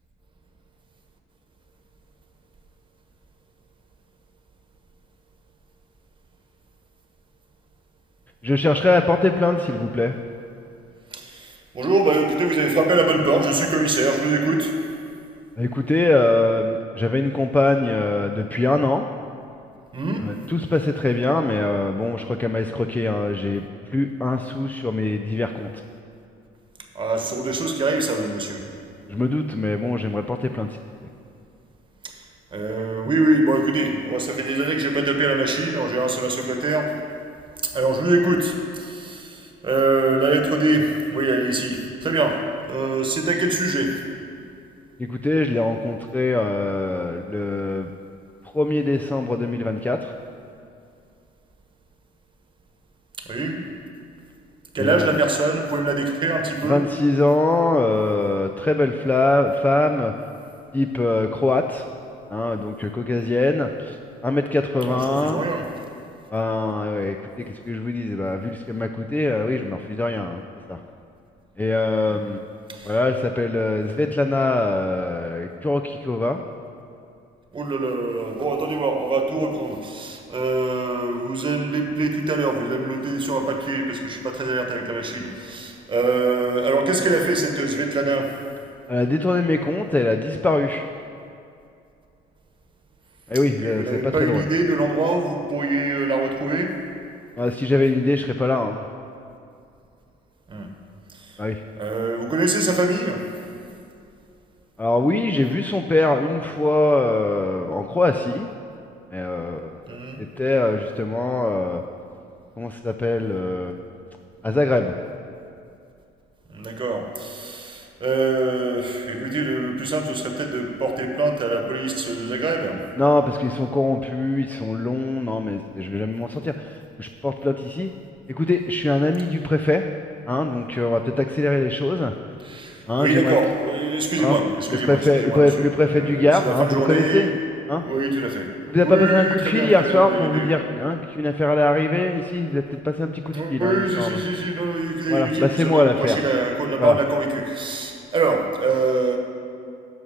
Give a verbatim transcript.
Je chercherai à porter plainte, s'il vous plaît. Bonjour, bah écoutez, vous avez frappé à la bonne porte, je suis commissaire, je vous écoute. Écoutez, euh, j'avais une compagne euh, depuis un an. Mmh. Tout se passait très bien, mais euh, bon, je crois qu'elle m'a escroqué. Hein. J'ai plus un sou sur mes divers comptes. Ah, ce sont des choses qui arrivent, ça, monsieur. Je me doute, mais bon, j'aimerais porter plainte. Euh, oui, oui, bon, écoutez, moi, ça fait des années que j'ai pas tapé à la machine, en général, c'est la secrétaire. Alors, je vous écoute. Euh, la lettre D, oui, elle est ici. Très bien. Euh, c'est à quel sujet? Écoutez, je l'ai rencontré euh, le premier décembre deux mille vingt-quatre. Oui. Quel âge la personne? Vous pouvez me la décrire un petit peu? vingt-six ans, euh, très belle femme, type euh, croate, hein, donc euh, caucasienne, un mètre quatre-vingts. Ah, ouais, écoutez, qu'est-ce que je vous dis, bah, vu ce qu'elle m'a coûté, euh, oui, je ne refuse rien, hein, c'est ça. Et euh, voilà, elle s'appelle euh, Svetlana euh, Kurokikova. Oh là là là, bon, attendez voir, on va tout reprendre. Euh, vous avez appelé tout à l'heure, vous avez noté sur un papier, parce que je ne suis pas très alerte avec la machine. Euh, alors, qu'est-ce qu'elle a fait, cette Svetlana? Elle a détourné mes comptes et elle a disparu. Eh oui, c'est pas très drôle. Vous avez une idée de l'endroit où vous pourriez la retrouver? Ah, si j'avais une idée, je serais pas là. Hein. Hum. Ah oui. Euh, vous connaissez sa famille? Alors oui, j'ai vu son père une fois euh, en Croatie. Euh, hum. C'était euh, justement, euh, comment ça s'appelle, euh, à Zagreb. D'accord. Euh, écoutez, le plus simple, ce serait peut-être de porter plainte à la police de Zagreb. Non, parce qu'ils sont corrompus, ils sont longs, non, mais je vais jamais m'en sortir. Je porte plainte ici. Écoutez, je suis un ami du préfet, hein, donc euh, on va peut-être accélérer les choses. Hein, oui, d'accord. Excusez-moi. Hein, excusez le, préfet, excusez le, le préfet du Gard, hein, vous le connaissez, hein? Oui, tout à fait. Vous n'avez pas oui, besoin d'un coup de fil hier soir pour vous dire hein, qu'une affaire allait arriver ici? Vous avez peut-être passé un petit coup de fil. Oui, hein, si, si, si, si, non, voilà, bah, c'est moi l'affaire. Voilà. Alors, euh,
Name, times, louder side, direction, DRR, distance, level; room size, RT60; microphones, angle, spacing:
voice 1, 8.4-10.2 15.6-19.1 20.2-25.7 29.1-30.8 45.0-47.9 48.5-50.1 54.8-55.2 56.6-60.1 60.7-61.9 62.3-65.4 66.3-70.4 70.7-70.8 71.6-72.4 72.8-76.4 88.9-90.9 93.3-94.5 97.4-98.8 101.4-101.6 104.8-108.5 109.1-111.8 112.6-113.8 114.4-115.0 123.0-127.9 128.3-129.8 130.3-132.1 132.9-133.4 134.2-134.4 134.9-137.3 137.7-137.8 138.7-144.2 145.1-146.2 146.8-147.0, left 2 dB, 10° left, 5 dB, 0.4 m, -22 dB
voice 2, 11.1-14.7 19.9-20.2 26.9-28.6 32.0-36.9 37.6-44.0 53.2-53.6 54.7-56.8 64.9-65.6 72.7-72.9 77.5-88.3 93.6-96.7 100.5-100.7 101.1-101.4 101.8-103.2 109.9-110.2 116.5-122.8 132.4-135.5 135.9-137.3 137.8-138.5 138.8-140.5 143.3-149.2, right 2 dB, 30° right, 4 dB, 1.2 m, -23 dB
11.0 x 6.4 x 4.9 m, 2.5 s
cardioid pair, 110°, 17 cm